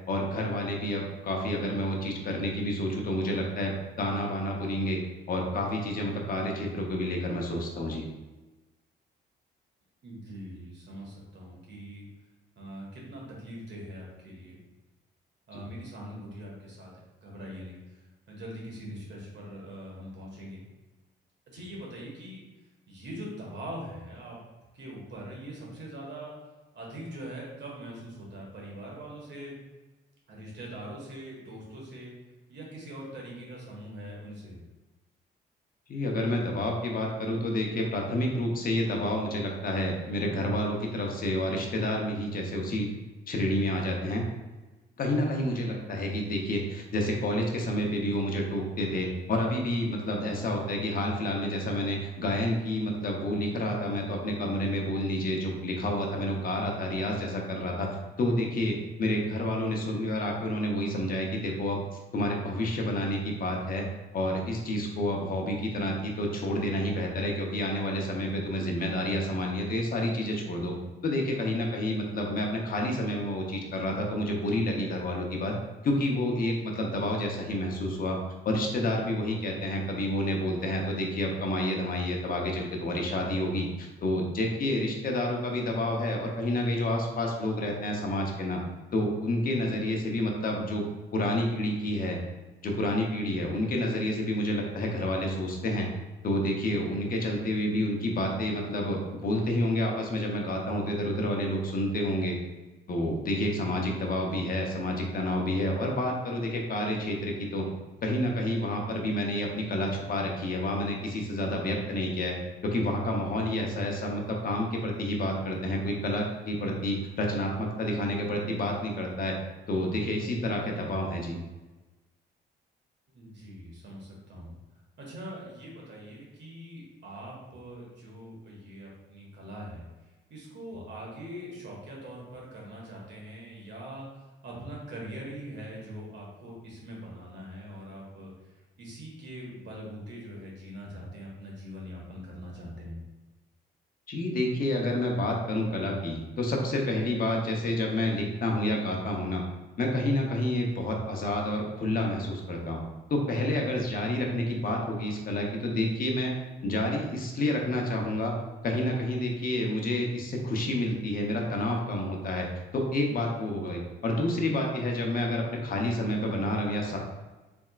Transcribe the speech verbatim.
और घर वाले भी अब काफ़ी अगर मैं वो चीज़ करने की भी सोचूँ तो मुझे लगता है ताना-बाना बुनेंगे और काफ़ी चीज़ें मतलब कार्य क्षेत्रों को भी लेकर मैं सोचता हूँ। जी। जी, जी, समझ सकता हूँ कि अ, कितना तकलीफ़देह है आपके लिए। अ, जी। मेरी सहानुभूति आपके साथ है, घबराइए नहीं। अ, जल्दी किसी निष्कर्ष पर अ, हम पहुँचेंगे। अच्छा ये बताइए कि ये जो दबाव है आपके ऊपर, ये सबसे ज़्यादा अधिक जो है कब महसूस होता है? परिवार वालों से, रिश्तेदारों से, दोस्तों से या किसी और तरीके का समूह है उनसे? जी, अगर मैं दबाव की बात करूँ तो देखिए प्राथमिक रूप से ये दबाव मुझे लगता है मेरे घरवालों की तरफ से और रिश्तेदार भी जैसे उसी श्रेणी में आ जाते हैं। कहीं न कहीं मुझे लगता है कि देखिए, जैसे कॉलेज के समय पे भी वो मुझे टोकते थे और अभी भी मतलब ऐसा होता है कि हाल-फिलहाल में जैसा मैंने गायन की मतलब वो लिख रहा था मैं तो अपने कमरे में बोल लीजिए जो लिखा हुआ था मैंने वो गा रहा था, रियाज़ जैसा कर रहा था। तो देखिए, मेरे घरवालों ने सुन लिया और आके उन्होंने वही समझाया कि देखो अब तुम्हारे भविष्य बनाने की बात है और इस चीज़ को अब हॉबी की तरह थी तो छोड़ देना ही बेहतर है क्योंकि आने वाले समय में तुम्हें ज़िम्मेदारियाँ सँभालनी है, तो ये सारी चीज़ें छोड़ दो। तो देखिए कहीं न कहीं मतलब मैं अपने खाली समय में वो चीज़ कर रहा था, तो मुझे बुरी लगी घरवालों की बात, क्योंकि वो एक मतलब दबाव जैसा ही महसूस हुआ और रिश्तेदार भी वही कहते हैं, कभी वो उन्हें बोलते हैं, "तो देखिए अब कमाइए-धमाइए, तब आगे चल के तुम्हारी शादी होगी।" तो देखिए रिश्तेदारों का भी दबाव है और कहीं न कहीं जो आस-पास लोग रहते हैं समाज के ना, तो उनके नज़रिए से भी मतलब जो पुरानी पीढ़ी की है, जो पुरानी पीढ़ी है, उनके नज़रिए से भी मुझे लगता है घरवाले सोचते हैं। तो देखिए उनके चलते हुए भी उनकी बातें मतलब बोलते ही होंगे आपस में जब मैं गाता हूँ तो इधर-उधर वाले लोग सुनते होंगे। तो देखिए एक सामाजिक दबाव भी है, सामाजिक तनाव भी है और बात करूँ देखिए कार्य क्षेत्र की तो कहीं न कहीं वहाँ पर भी मैंने ये अपनी कला छुपा रखी है, वहाँ मैंने किसी से ज़्यादा व्यक्त नहीं किया है क्योंकि वहाँ का माहौल ही ऐसा है, सब मतलब काम के प्रति ही बात करते हैं, कोई कला के प्रति, रचनात्मकता दिखाने के प्रति बात नहीं करता है। तो देखिए इसी तरह के दबाव हैं। जी। जी, समझ सकता हूँ। अच्छा ये बताइए कि आप जो ये अपनी कला है, इसको आगे शौकिया तौर पर करना चाहते हैं या अपना करियर ही है जो आपको इसमें बनाना है और आप इसी के बलबूते जो है जीना चाहते हैं, अपना जीवन यापन करना चाहते हैं? जी, देखिए अगर मैं बात करूँ कला की, तो सबसे पहली बात जैसे जब मैं लिखता हूँ या गाता हूँ ना, मैं कहीं न कहीं एक बहुत आज़ाद और खुला महसूस करता हूँ। तो पहले अगर जारी रखने की बात होगी इस कला की, तो देखिए मैं जारी इसलिए रखना चाहूँगा, कहीं न कहीं देखिए मुझे इससे खुशी मिलती है, मेरा तनाव कम होता है, तो एक बात वो हो गई। और दूसरी बात ये है जब मैं अगर अपने खाली समय पे बना रहा हूँ या स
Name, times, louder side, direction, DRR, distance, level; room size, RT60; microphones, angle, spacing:
voice 1, 0.1-5.0 5.3-8.0 35.9-42.9 43.3-44.2 45.0-61.8 62.1-63.8 64.1-70.7 71.0-75.5 75.8-78.2 78.4-88.6 88.9-90.8 91.1-92.2 92.6-95.9 96.2-102.4 102.9-107.7 108.0-112.4 112.6-119.4 119.7-121.4 144.1-149.4 149.8-152.8 153.1-156.3 156.6-158.3 158.6-162.5 162.7-167.0, left 1 dB, 45° left, 1 dB, 0.8 m, -29 dB
voice 2, 10.0-12.0 12.6-14.6 15.5-20.6 21.5-22.4 22.9-24.4 24.7-26.3 26.7-29.5 30.3-32.1 32.5-34.6 123.1-124.5 125.0-143.0, equal, 60° right, -3 dB, 1.5 m, -42 dB
4.1 x 3.5 x 2.4 m, 1.2 s
cardioid pair, 90°, 20 cm